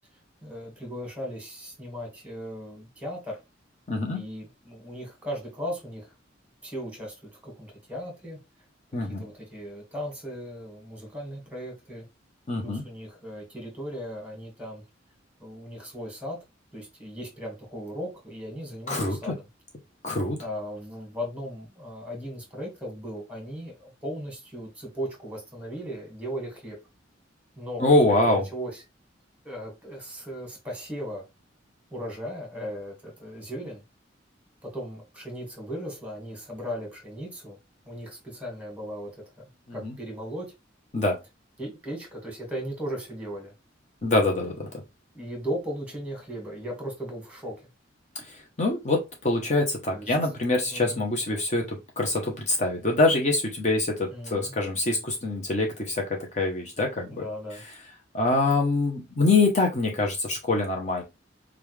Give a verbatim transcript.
э, приглашали снимать э, театр, Мгм. и ну, у них каждый класс, у них все участвуют в каком-то театре, какие-то Мгм. вот эти танцы, музыкальные проекты. Плюс у Мгм. них э, территория, они там, у них свой сад, то есть есть прям такой урок, и они занимаются Круто. садом. Круто. А, в в одном, а, один из проектов был, они полностью цепочку восстановили, делали хлеб. Но О, это вау. началось э, т- с, с посева урожая, э, это, это зерен, потом пшеница выросла, они собрали пшеницу, у них специальная была вот эта, как Мгм. перемолоть, Да. пе- печка, то есть это они тоже все делали. Да-да-да-да-да. И до получения хлеба я просто был в шоке. Ну, вот получается так. Я, С- например, сейчас Мгм. могу себе всю эту красоту представить. Вот даже если у тебя есть этот, э, Мгм. скажем, все искусственный интеллект и всякая такая вещь, да, как бы. Да, да. Ам, мне и так, мне кажется, в школе нормально.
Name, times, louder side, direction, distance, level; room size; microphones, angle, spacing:
voice 1, 0.4-3.4 4.1-6.1 6.6-7.2 7.4-8.4 9.2-12.0 12.6-14.8 15.4-16.4 16.7-19.4 20.4-26.8 27.6-28.8 29.4-31.3 31.9-33.8 34.6-37.6 37.9-40.5 41.6-43.5 45.1-47.7 49.9-50.1 50.7-51.0 54.1-54.5 57.1-57.6, equal, 5° right, 1.8 m, -37 dB
voice 2, 3.9-4.2 8.9-9.2 12.5-12.8 18.9-19.3 20.0-20.4 27.8-28.4 39.7-39.9 40.9-41.2 44.0-44.8 48.1-57.2 58.1-61.0, left 2 dB, 40° left, 0.9 m, -25 dB
5.3 x 2.4 x 3.3 m
head